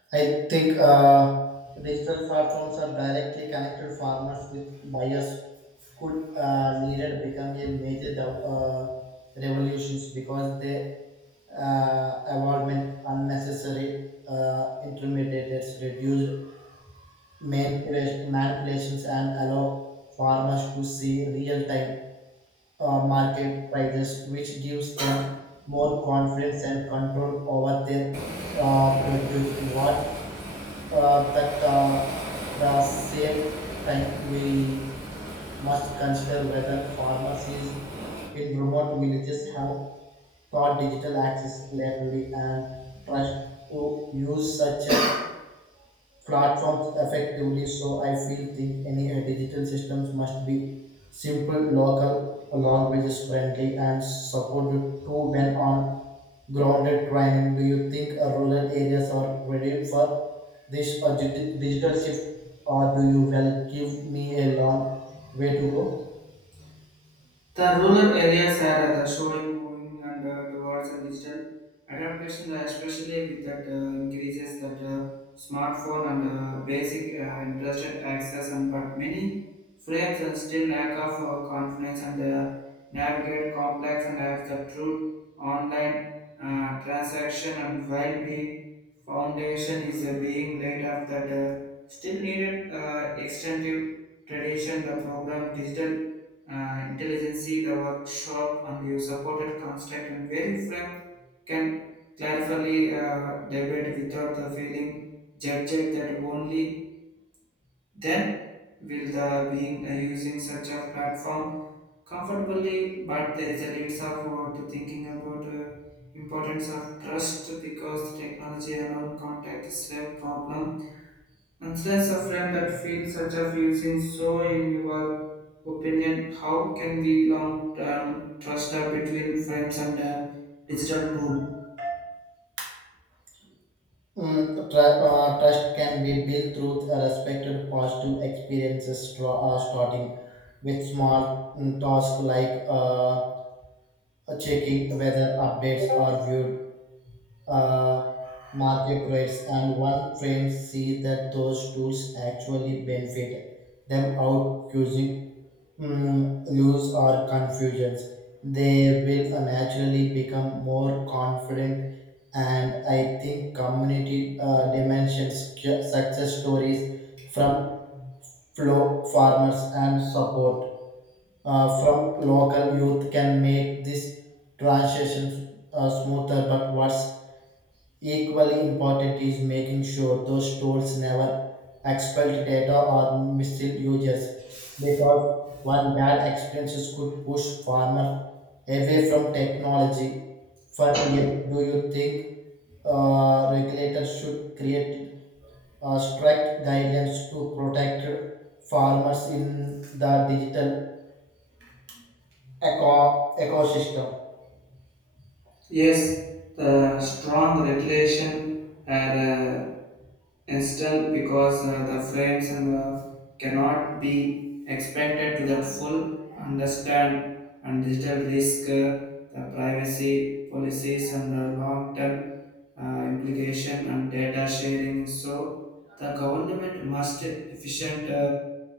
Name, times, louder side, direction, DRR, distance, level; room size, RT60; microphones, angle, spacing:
voice 1, 0.1-1.4 1.8-5.3 6.0-8.9 9.3-10.8 11.5-14.0 14.3-16.3 17.4-19.7 20.2-21.9 22.8-25.2 25.7-28.1 28.5-30.0 30.9-32.1 32.5-33.4 33.9-34.9 35.6-37.7 38.3-39.8 40.5-42.6 43.1-43.3 43.7-45.0 46.3-50.6 51.1-52.2 52.5-55.9 56.5-60.1 60.7-62.2 62.7-64.9 65.3-65.9 130.7-130.8 131.4-131.5 131.8-131.9 132.6-132.7 134.2-140.1 140.6-143.3 144.3-146.5 147.5-148.1 148.5-153.4 153.9-155.1 155.8-158.0 158.4-161.8 162.3-166.8 167.3-167.7 168.6-170.6 171.4-174.1 174.6-175.4 175.7-177.0 178.0-181.4 181.8-184.3 184.8-185.3 185.6-188.2 188.7-190.2 190.8-192.2 192.8-195.1 195.8-198.2 198.7-200.8 202.6-204.1, equal, 90° right, -4 dB, 0.6 m, -24 dB
Waves surf, 28.1-38.3, right 1 dB, 15° right, 0.4 m, -36 dB
voice 2, 44.9-45.2 49.2-49.4 65.1-65.4 66.6-66.8 67.5-71.4 71.9-75.1 75.5-79.4 79.9-82.6 82.9-85.0 85.4-86.0 86.4-88.5 89.1-91.6 92.0-93.9 94.3-96.0 96.5-100.9 101.5-101.8 102.2-105.0 105.4-106.7 108.0-108.3 108.8-111.5 112.1-115.8 116.1-121.1 121.6-125.2 125.6-130.3 130.7-131.5 148.4-148.6 168.0-168.1 184.5-184.8 190.9-191.1 205.7-206.3 206.6-208.6 208.9-209.7 210.5-213.0 213.4-214.4 214.7-217.3 217.6-219.1 219.3-222.3 222.8-225.6 225.9-228.3, equal, 30° right, -8 dB, 0.9 m, -27 dB
2.2 x 2.2 x 2.6 m, 1.1 s
head